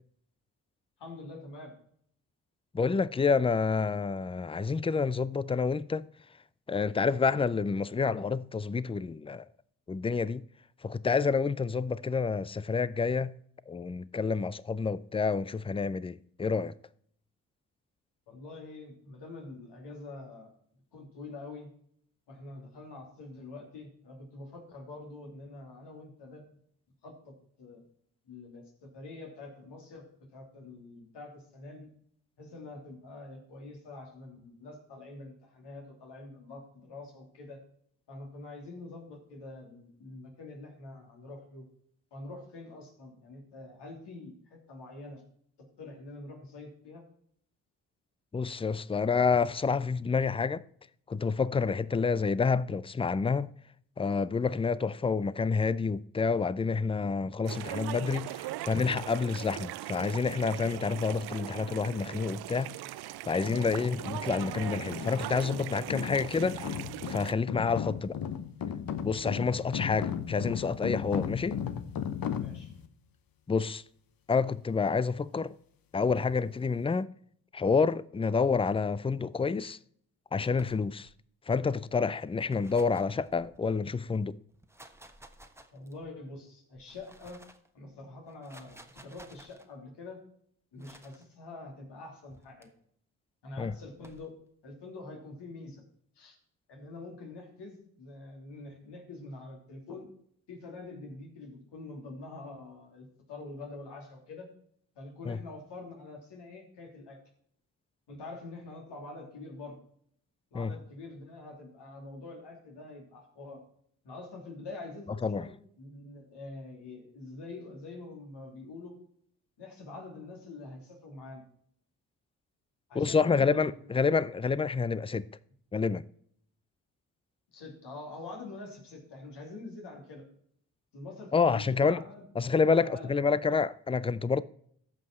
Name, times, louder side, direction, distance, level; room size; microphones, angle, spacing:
voice 1, 1.0-1.7 18.3-20.5 20.9-21.7 22.3-26.6 27.0-27.3 27.6-27.8 28.2-28.6 28.9-30.0 30.3-31.9 32.4-37.6 38.1-41.7 42.1-45.2 45.8-47.0 54.4-54.6 72.4-72.7 85.7-87.4 87.7-90.2 90.7-92.7 93.4-94.3 94.6-95.8 96.1-96.4 96.7-100.1 100.5-104.5 104.9-107.2 108.1-109.8 110.5-113.6 114.0-118.9 119.6-121.4 122.9-123.8 127.5-130.2 130.9-132.2 132.7-133.2, left 2 dB, 70° left, 3.2 m, -45 dB
voice 2, 2.7-6.1 6.7-9.4 9.9-10.4 10.8-13.3 13.7-16.7 48.3-50.6 51.1-53.5 54.0-62.8 63.3-66.7 67.1-68.2 69.0-71.6 73.5-73.8 74.3-75.5 75.9-77.1 77.5-79.8 80.3-81.1 81.5-84.4 93.6-93.7 105.3-105.4 110.5-110.7 115.2-115.5 122.9-125.3 125.7-126.0 131.3-132.0 132.4-134.4, left 5 dB, 15° left, 0.4 m, -28 dB
sound 1, 57.4-67.3, right 16 dB, 60° right, 0.5 m, -40 dB
sound 2, 63.4-72.9, left 8 dB, 55° left, 1.0 m, -36 dB
sound 3, 80.6-81.2 82.2-83.8 84.5-86.1 86.7-87.7 88.3-89.7 90.8-91.2 92.3-92.7 93.7-94.3, right 1 dB, 5° right, 1.2 m, -55 dB
14.0 x 5.5 x 4.3 m
hypercardioid pair, 45°, 43 cm